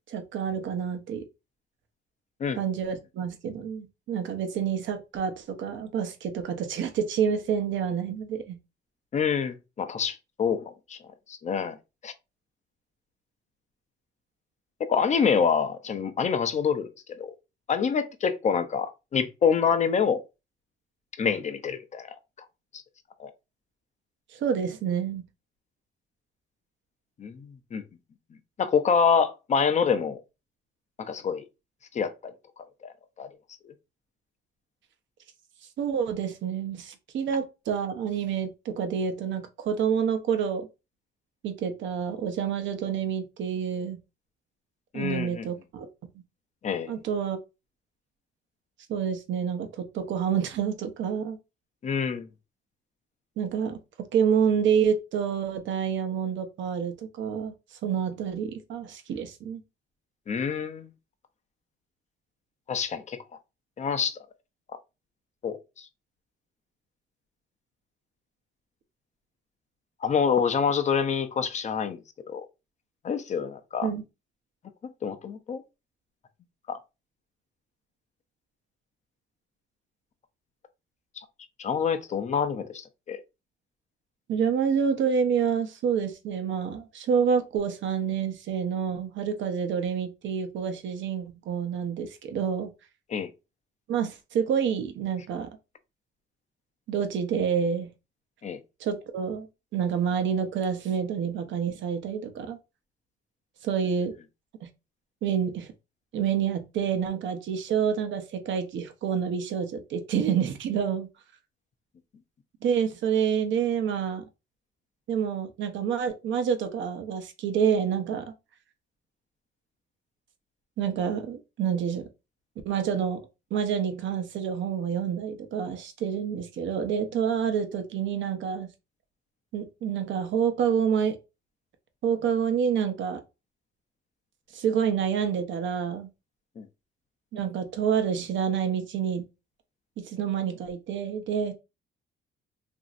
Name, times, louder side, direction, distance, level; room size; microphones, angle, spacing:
voice 1, 0.1-1.2 2.5-8.6 24.3-25.2 35.8-40.7 41.4-44.0 44.9-45.9 46.9-47.4 48.9-51.4 53.4-53.8 54.1-57.5 57.8-59.6 73.8-74.0 84.3-92.7 93.9-95.5 96.9-97.9 98.8-99.5 99.7-102.6 103.6-104.1 104.6-104.7 105.2-105.7 106.1-111.1 112.6-114.2 115.1-118.3 120.8-122.0 122.6-123.2 123.5-128.7 129.5-131.2 132.0-133.2 134.5-136.1 137.3-139.2 140.0-141.5, right 7 dB, 70° right, 0.7 m, -28 dB
voice 2, 9.1-11.0 11.3-11.8 12.0-12.1 14.9-16.9 17.2-17.3 17.7-20.2 21.2-22.1 22.7-22.8 23.2-23.3 27.2-27.8 28.6-30.2 31.0-31.4 31.9-32.1 33.2-33.3 44.9-45.5 46.6-46.9 51.8-52.3 60.3-60.9 62.7-63.2 63.8-64.2 65.4-65.9 70.0-72.0 72.3-72.5 73.0-73.9 75.0-75.6 76.7-76.8 81.2-81.3 81.6-83.2 93.1-93.3 98.4-98.6 136.6-136.7, left 6 dB, 35° left, 0.5 m, -26 dB
3.0 x 2.6 x 2.5 m
cardioid pair, 90°, 20 cm